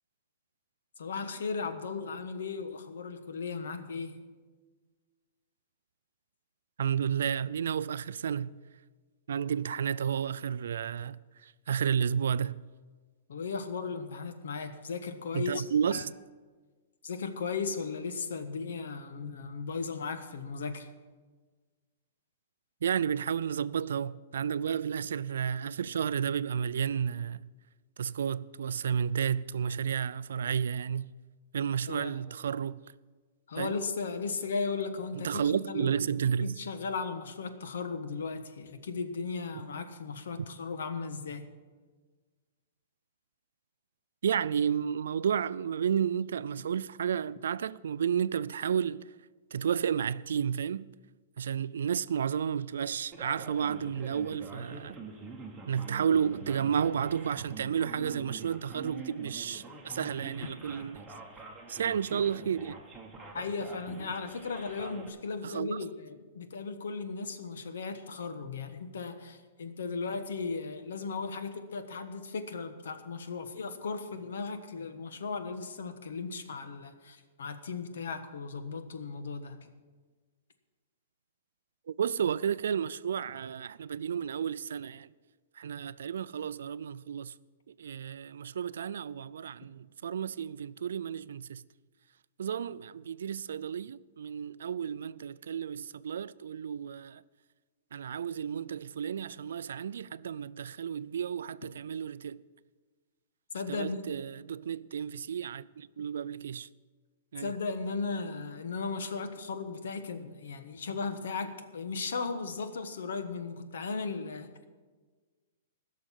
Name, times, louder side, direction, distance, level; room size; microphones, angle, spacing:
voice 1, 1.0-4.2 13.3-15.6 15.9-16.1 17.0-20.9 31.9-32.2 33.5-35.9 36.4-41.5 63.3-79.7 103.5-104.1 107.4-114.7, left 4 dB, 80° left, 1.3 m, -36 dB
voice 2, 6.8-8.5 9.3-12.6 15.3-16.1 22.8-27.5 28.0-31.1 31.5-32.8 33.6-33.8 35.2-36.6 44.2-49.1 49.5-50.9 51.4-55.0 55.7-61.0 61.7-62.8 65.4-65.8 81.9-85.1 85.6-87.3 87.8-91.6 92.4-97.2 97.9-102.4 103.7-106.7 107.3-107.5, right 8 dB, 80° right, 0.4 m, -32 dB
Male speech man speaking, 53.1-65.1, right 3 dB, 5° right, 1.3 m, -46 dB
16.0 x 6.5 x 7.4 m
hypercardioid pair, 170°, 0 cm